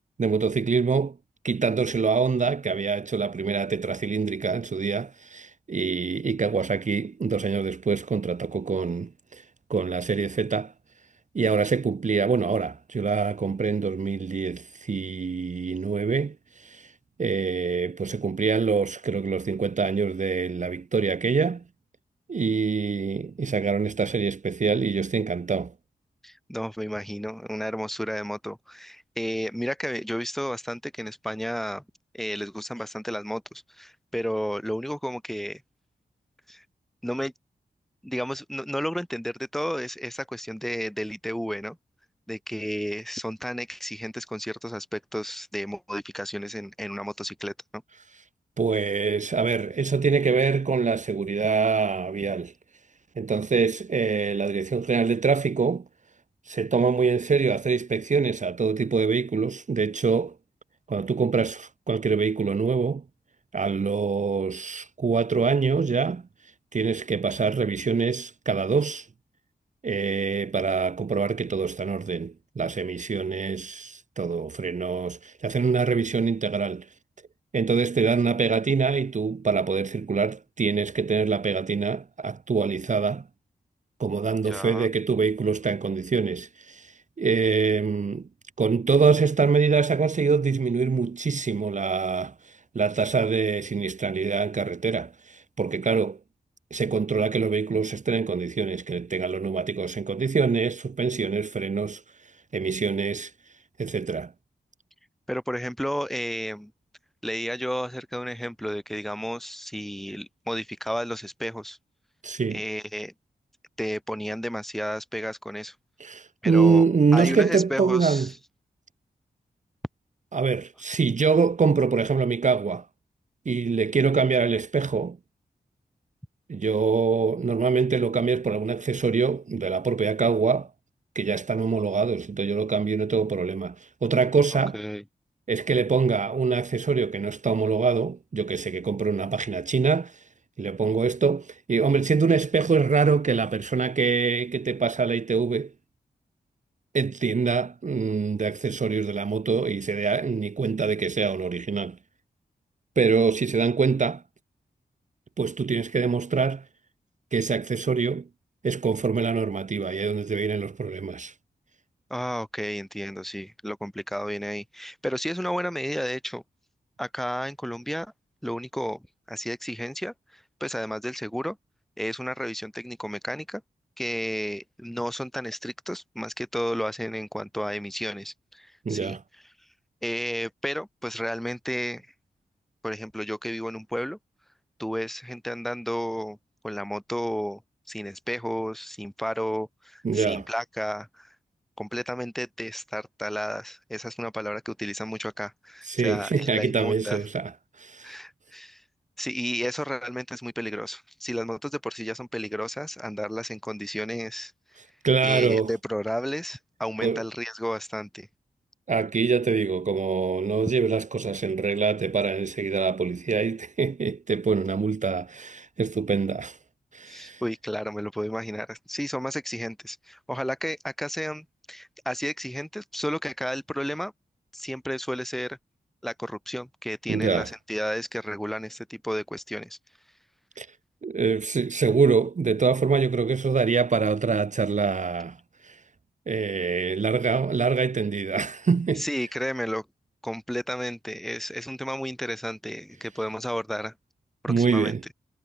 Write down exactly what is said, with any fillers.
de motociclismo, quitándoselo a Honda, que había hecho la primera tetracilíndrica en su día, y, y Kawasaki dos años después contraatacó con, con la serie Z. Y ahora se cumplía, bueno, ahora, yo la compré en dos mil diecinueve, eh, pues se cumplían los, creo que los cincuenta años de la victoria aquella, y, y sacaron esta serie especial y yo estoy encantado. No, me imagino, una hermosura de moto. Eh, mira que yo he visto bastante que en España eh, les gustan bastante las motos, pero lo único como que no me, digamos, no, no logro entender de todo es esa cuestión de, del I T V, ¿no? De que son tan exigentes con ciertos aspectos de modificaciones en, en una motocicleta, ¿no? Pues, a ver, eso tiene que ver con la seguridad vial. Entonces, eh, la Dirección General de Tráfico se toma muy en serio hacer inspecciones a todo tipo de vehículos. De hecho, cuando tú compras cualquier vehículo nuevo, a los cuatro años ya tienes que pasar revisiones cada dos, eh, para comprobar que todo está en orden. Las emisiones, todo, frenos, se hacen una revisión integral. Entonces te dan una pegatina y tú para poder circular tienes que tener la pegatina actualizada como dando fe de Ya. que tu vehículo está en condiciones. Eh, con todas estas medidas se ha conseguido disminuir muchísimo la, la tasa de siniestralidad en carretera, porque claro, se controla que los vehículos estén en condiciones, que tengan los neumáticos en condiciones, suspensiones, frenos, emisiones, etcétera. Pero, por ejemplo, eh, leía yo acerca de un ejemplo de que, digamos, si modificabas los espejos, Sí. eh, te ponían demasiadas pegas con eso. Pero Mm, No es hay que unos te pongan. espejos, A ver, si yo compro, por ejemplo, mi Cagua y le quiero cambiar el espejo, yo normalmente lo cambio por algún accesorio de la propia Cagua que ya están homologados, entonces yo lo cambio y no tengo problema. Otra ok, cosa es que le ponga un accesorio que no está homologado, yo que sé, que compro en una página china y le pongo esto. Y hombre, siendo un espejo es raro que la persona que, que te pasa la I T V entienda mm, de accesorios de la moto y se dé ni cuenta de que sea un original. Pero si se dan cuenta, pues tú tienes que demostrar que ese accesorio es conforme a la normativa y ahí es donde te vienen los problemas. ah, ok, entiendo, sí, lo complicado viene ahí. Pero sí es una buena medida, de hecho. Acá en Colombia, lo único así de exigencia, pues además del seguro, es una revisión técnico-mecánica, que no son tan estrictos, más que todo lo hacen en cuanto a emisiones, ¿sí? Ya, Eh, pero pues realmente, por ejemplo, yo que vivo en un pueblo, tú ves gente andando con la moto sin espejos, sin faro, sin ya. placa, completamente destartaladas. Esa es una palabra que utilizan mucho acá. O Sí, sea, en la aquí también se inmunda. usa. Sí, y eso realmente es muy peligroso. Si las motos de por sí ya son peligrosas, andarlas en condiciones eh, Claro, deplorables aumenta el riesgo bastante. aquí ya te digo, como no lleves las cosas en regla, te para enseguida la policía y te, te pone una multa estupenda. Uy, claro, me lo puedo imaginar. Sí, son más exigentes. Ojalá que acá sean así de exigentes, solo que acá el problema siempre suele ser la corrupción que tienen las Ya. entidades que regulan este tipo de cuestiones. Eh, sí, seguro. De todas formas, yo creo que eso daría para otra charla, eh, larga, larga y tendida. Sí, créemelo, completamente. Es, es un tema muy interesante que podemos abordar Muy bien. próximamente.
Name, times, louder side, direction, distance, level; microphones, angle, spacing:
voice 1, 0.2-1.1 1.4-10.7 11.3-16.9 17.2-21.6 22.3-25.7 48.6-52.5 53.2-55.8 56.4-60.3 60.9-63.0 63.5-69.1 69.8-76.9 77.5-83.2 84.0-88.2 88.6-96.2 96.7-103.5 103.8-104.3 112.2-112.6 116.0-118.3 120.3-122.9 123.5-125.2 126.5-130.7 131.1-134.8 135.5-140.2 140.6-145.7 146.9-152.0 153.0-154.2 155.4-156.6 157.3-158.3 158.6-161.3 178.8-179.2 190.0-190.4 195.8-198.2 204.8-205.7 207.0-207.2 208.9-216.6 216.9-217.4 227.1-227.5 230.6-230.7 231.0-235.4 235.6-235.8 236.3-239.0 244.5-245.0, right 5 dB, 50° right, 1.1 m, -25 dB
voice 2, 26.2-31.8 32.1-35.6 36.5-36.6 37.0-37.3 38.0-41.8 42.3-47.8 84.4-84.9 105.3-106.7 107.2-111.8 112.5-113.1 113.8-115.8 116.4-116.8 117.1-118.3 134.7-135.0 162.1-166.4 167.0-168.1 168.4-169.0 169.3-171.6 172.0-173.6 174.0-179.2 180.0-182.0 182.8-184.2 184.8-186.4 186.6-187.6 187.9-191.3 191.8-197.2 198.0-198.8 199.2-204.5 205.2-208.3 217.1-224.1 224.5-225.6 226.0-229.8 238.9-239.9 240.2-243.9 244.4-244.9, equal, ahead, 1.9 m, -32 dB
cardioid pair, 60°, 16 cm